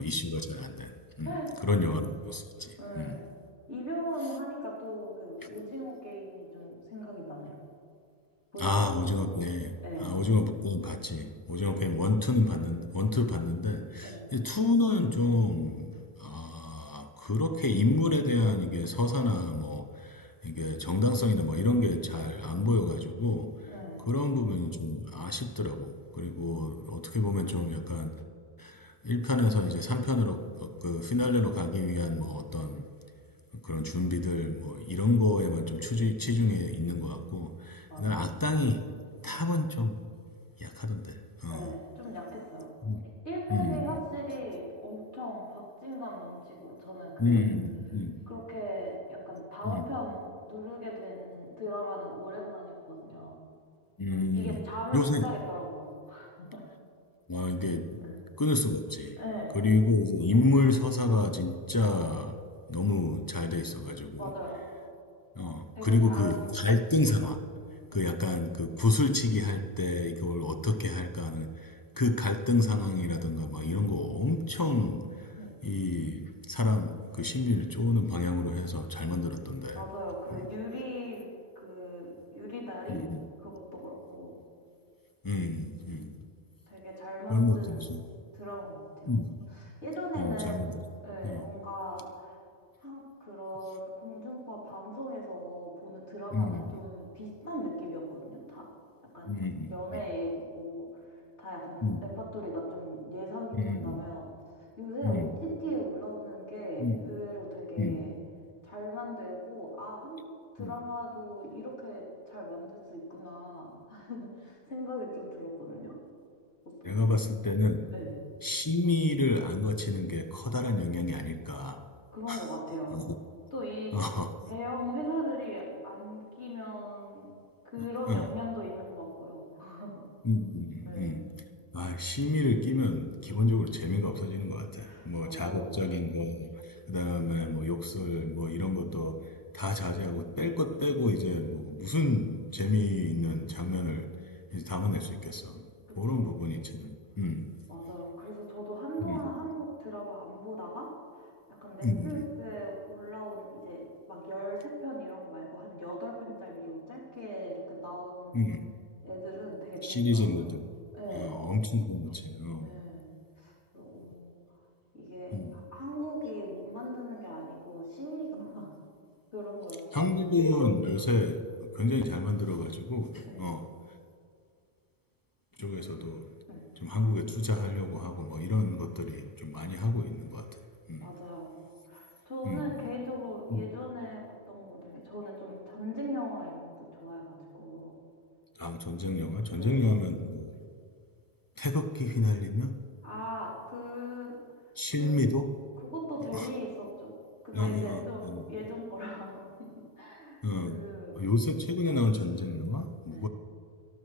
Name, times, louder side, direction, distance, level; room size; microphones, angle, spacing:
voice 1, 0.0-1.3 1.6-3.2 8.6-9.7 10.0-23.7 24.1-28.2 28.6-32.9 33.6-38.9 39.2-40.0 40.6-41.7 42.8-43.0 43.5-44.0 47.2-48.2 49.6-49.8 54.0-54.6 54.9-55.3 57.3-58.0 58.4-59.2 59.5-62.4 62.7-64.3 65.4-67.4 67.9-75.3 75.6-79.8 80.3-80.5 82.9-83.2 85.2-86.2 87.3-88.0 89.1-89.3 90.2-90.8 91.2-91.5 96.3-96.8 99.3-100.0 101.8-102.0 103.6-104.0 105.0-105.3 106.8-107.0 107.8-108.0 110.6-110.7 116.8-117.9 118.4-121.9 122.3-122.5 122.9-123.2 123.9-124.5 127.8-128.3 130.2-131.3 131.7-136.5 136.9-144.2 144.5-145.7 146.0-147.6 149.0-149.2 151.8-152.1 158.3-158.6 159.8-160.6 161.1-162.8 165.3-165.5 169.9-171.4 171.7-173.7 175.6-176.3 176.8-180.6 180.9-181.1 182.4-182.9 183.5-183.7 188.6-190.6 191.6-192.8 194.8-195.5 196.3-196.5 197.5-198.4 200.4-200.8 201.2-203.3, left 2 dB, 30° left, 0.4 m, -29 dB
voice 2, 1.2-1.6 2.8-3.2 3.7-7.5 8.5-9.1 9.8-10.1 14.0-14.3 23.7-24.1 26.3-26.4 37.9-38.2 39.2-39.4 41.5-42.7 43.2-47.4 48.3-53.4 54.4-56.6 58.0-58.2 59.2-59.6 64.2-64.6 65.8-66.7 67.9-68.0 75.4-75.6 79.7-81.3 81.6-83.0 83.4-84.3 85.8-86.1 86.7-88.0 88.3-89.1 89.5-90.6 91.0-92.4 92.8-98.7 99.1-99.4 99.7-100.9 101.4-104.3 104.8-108.1 108.6-110.3 110.5-115.9 116.7-117.1 117.9-118.1 122.1-122.9 123.5-123.9 124.5-127.2 127.7-130.0 130.8-131.3 134.8-135.8 146.1-146.3 147.7-151.3 151.6-153.8 154.1-158.4 159.0-160.5 160.9-161.4 162.6-163.1 163.4-164.3 164.9-168.7 169.3-170.1 173.2-173.5 176.5-176.7 181.0-181.6 181.9-188.0 189.6-189.8 193.0-194.4 195.0-195.2 195.9-197.1 197.4-199.7 200.0-201.1 203.1-203.3, equal, 80° left, 3.6 m, -39 dB
24.0 x 12.5 x 3.3 m
omnidirectional pair, 1.2 m